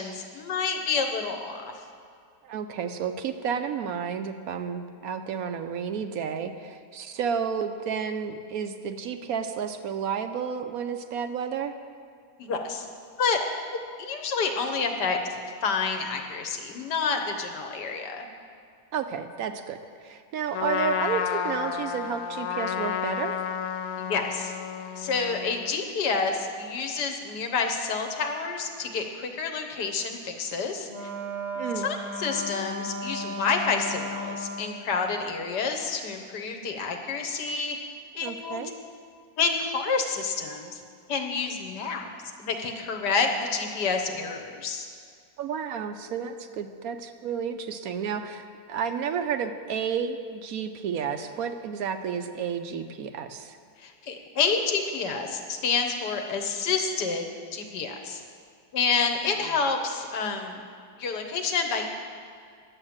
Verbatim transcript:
might be a little off. Okay, so I'll keep that in mind if I'm out there on a rainy day. So then is the G P S less reliable when it's bad weather? Yes, but it usually only affects fine accuracy, not the general area. Okay, that's good. Now, are there other technologies that help G P S work better? Yes. So a G P S uses nearby cell towers to get quicker location fixes. Some Hmm. systems use Wi Fi signals in crowded areas to improve the accuracy, and Okay. in car systems can use maps that can correct the G P S errors. Oh, wow. So that's good. That's really interesting. Now, I've never heard of a G P S. What exactly is a G P S? Okay, A G P S stands for Assisted G P S, and it helps um, your location by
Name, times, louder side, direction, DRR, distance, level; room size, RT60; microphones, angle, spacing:
voice 1, 0.0-1.6 12.4-12.9 13.2-13.4 14.0-18.3 24.0-24.5 25.0-31.1 31.7-37.8 38.1-38.6 39.4-40.8 41.1-42.1 42.4-44.9 53.8-58.2 58.7-60.6 61.0-61.8, left 5 dB, 85° left, 4 dB, 1.6 m, -29 dB
voice 2, 2.4-11.7 18.9-23.4 31.6-31.9 38.2-38.7 45.4-53.6, right 7 dB, 70° right, 8 dB, 1.0 m, -31 dB
Trumpet, 20.5-25.8, left 8 dB, 70° left, 1.0 m, -31 dB
Wind instrument woodwind instrument, 30.9-34.7, equal, 20° right, 3.9 m, -34 dB
10.5 x 7.4 x 8.7 m, 2.2 s
omnidirectional pair, 1.8 m